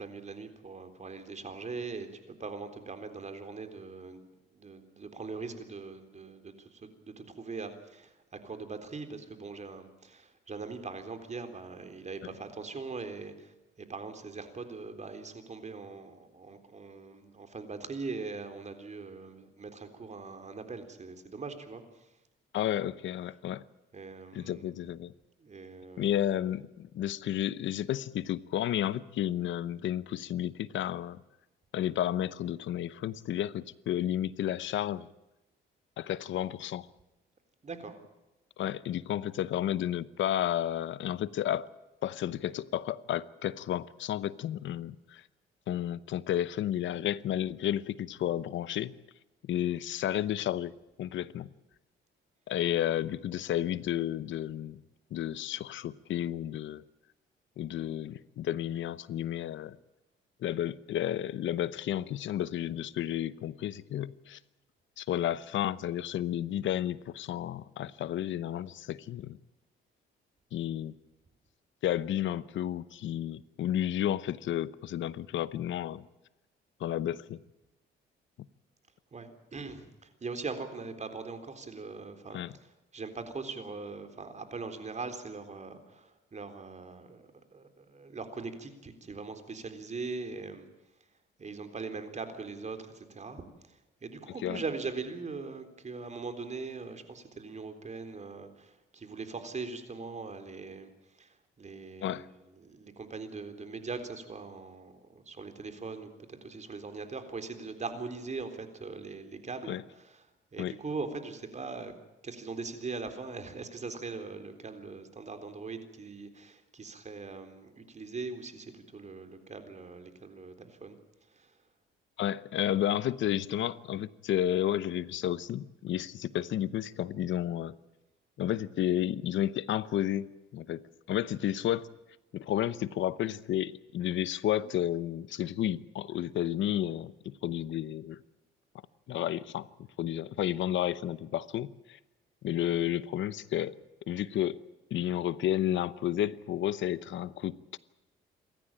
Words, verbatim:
plein milieu de la nuit pour, euh, pour aller le décharger et tu peux pas vraiment te permettre dans la journée de, de, de prendre le risque de, de, de te, de te trouver à, à court de batterie parce que bon, j'ai un, j'ai un ami par exemple hier, bah, il avait pas fait attention et, et par exemple ses AirPods, euh, bah, ils sont tombés en, en, en- en fin de batterie et euh, on a dû euh, mettre un court à un, un appel. C'est c'est dommage, tu vois. Ah ouais, ok, ouais, ouais. Et, Tout à euh, fait, tout à fait. et, euh, Mais euh, de ce que je, je sais pas si tu étais au courant, mais en fait, il y a une, euh, t'as une possibilité, t'as un, un des paramètres de ton iPhone, c'est-à-dire que tu peux limiter la charge à quatre-vingts pour cent. d'accord. Ouais, et du coup, en fait, ça permet de ne pas, et en fait, à partir de quatre- à quatre-vingts pour cent, en fait, ton, ton, ton téléphone, il arrête malgré le fait qu'il soit branché, et s'arrête de charger complètement. Et euh, du coup, de, ça évite de, de, de surchauffer ou de, ou de, d'abîmer, entre guillemets, euh, la, ba- la, la batterie en question, parce que j'ai- de ce que j'ai compris, c'est que sur la fin, c'est-à-dire sur les dix derniers pourcents à charger, généralement, c'est ça qui, qui, qui abîme un peu ou qui, ou l'usure, en fait, euh, procède un peu plus rapidement, euh, dans la batterie. Ouais. Il y a aussi un point qu'on n'avait pas abordé encore, c'est le, enfin, Ouais, j'aime pas trop sur, euh, enfin, Apple en général, c'est leur, euh, leur, euh, leur connectique qui qui est vraiment spécialisée et, et ils n'ont pas les mêmes câbles que les autres, et cetera. Et du coup, ok, en plus, ouais. j'avais j'avais lu euh, qu'à un moment donné, euh, je pense que c'était l'Union européenne euh, qui voulait forcer justement euh, les, les, Ouais, les compagnies de, de médias, que ce soit en- sur les téléphones ou peut-être aussi sur les ordinateurs, pour essayer de- d'harmoniser en fait euh, les, les câbles. ouais, Et du ouais. coup, en fait, je sais pas euh, qu'est-ce qu'ils ont décidé à la fin. Est-ce que ça serait le, le câble standard d'Android qui, qui serait euh, utilisé ou si c'est plutôt le, le câble, euh, les câbles d'iPhone? Ouais, euh, bah en fait euh, justement en fait euh, ouais j'avais vu ça aussi et ce qui s'est passé du coup c'est qu'en fait ils ont euh, en fait c'était ils ont été imposés en fait en fait c'était soit le problème c'était pour Apple c'était ils devaient soit euh, parce que du coup ils, aux États-Unis euh, ils produisent des enfin, leur i- enfin ils produisent enfin ils vendent leur iPhone un peu partout mais le le problème c'est que vu que l'Union européenne l'imposait pour eux ça allait être un coût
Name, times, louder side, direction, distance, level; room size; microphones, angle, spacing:
voice 1, 0.0-8.1 8.4-22.1 23.9-24.7 25.4-26.1 37.6-37.9 79.1-87.2 87.5-90.7 91.4-93.4 93.7-100.9 101.2-102.2 102.6-110.2 110.5-111.9 112.2-121.0 121.3-121.6, right 4 dB, 35° right, 3.9 m, -41 dB
voice 2, 22.5-23.6 24.3-25.1 26.0-31.2 31.7-35.1 36.0-36.9 38.6-41.7 42.0-45.2 45.7-48.9 49.4-50.7 51.0-51.5 52.5-54.8 55.1-56.8 57.6-59.8 60.4-64.4 65.0-69.4 70.5-70.9 71.8-76.0 76.8-77.4 82.3-82.5 94.4-94.6 102.0-102.3 109.7-109.8 110.6-110.8 122.2-127.7 128.4-131.9 132.3-138.2 139.1-139.7 140.0-142.0 142.4-143.7 144.1-144.6 144.9-147.8, left 11 dB, 75° left, 0.8 m, -32 dB
28.0 x 13.5 x 8.8 m
cardioid pair, 90°, 20 cm